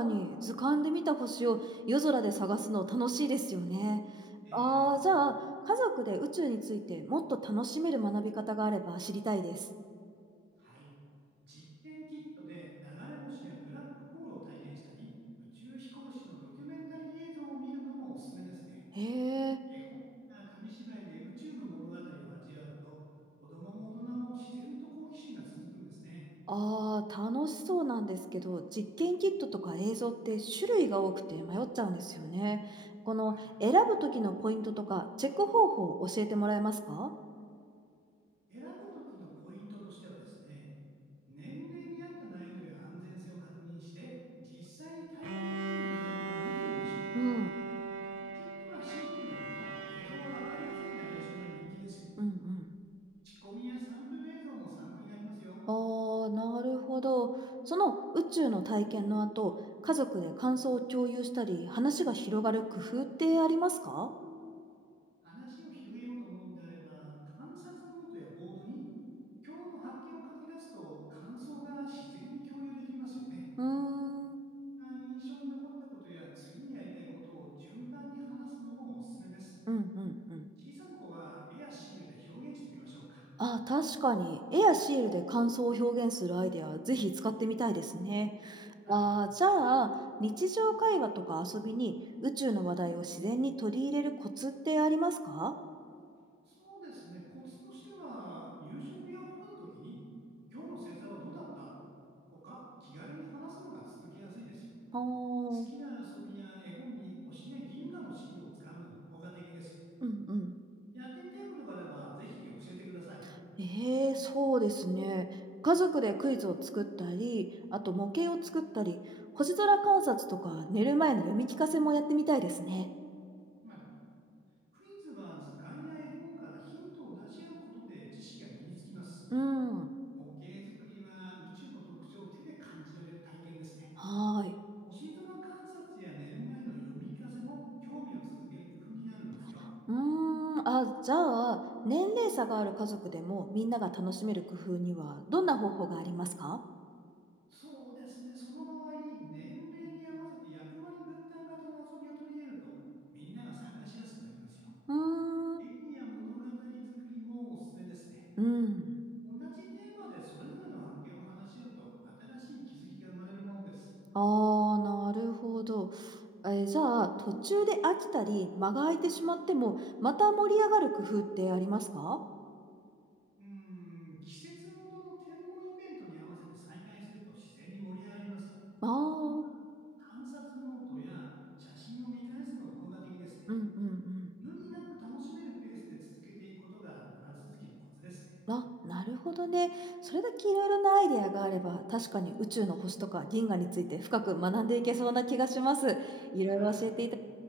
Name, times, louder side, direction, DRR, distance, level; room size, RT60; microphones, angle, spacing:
voice 1, 0.0-4.0 4.5-9.7 19.0-19.6 26.5-37.1 47.1-47.5 52.2-52.7 55.7-59.6 59.8-64.1 73.6-74.4 79.7-80.5 83.4-95.6 104.9-105.7 110.0-110.6 113.6-122.9 129.3-129.9 134.0-134.6 139.9-146.6 154.9-155.7 158.4-158.9 164.1-172.2 178.8-179.5 183.5-184.3 188.5-197.1, right 2 dB, 20° right, 11 dB, 0.5 m, -31 dB
voice 2, 4.4-4.8 10.6-10.9 11.4-15.1 15.4-18.8 19.7-19.9 20.3-23.0 23.4-26.2 33.2-33.4 38.5-40.7 41.3-44.1 44.4-47.0 48.3-52.0 53.2-55.6 65.2-68.8 69.4-73.4 74.8-79.6 80.6-83.2 88.8-89.1 96.4-100.0 100.5-101.7 102.3-104.6 105.5-109.7 110.9-113.2 123.6-123.9 124.7-129.2 130.1-133.9 134.8-139.6 147.5-152.8 153.1-154.7 155.6-158.2 159.2-163.9 173.4-178.5 180.0-181.3 181.6-183.5 184.4-188.2 196.4-196.8, right 1 dB, 50° right, -7 dB, 3.0 m, -46 dB
Bowed string instrument, 45.2-52.0, right 4 dB, 80° right, 0.6 m, -39 dB
15.5 x 11.0 x 4.9 m, 2.5 s
head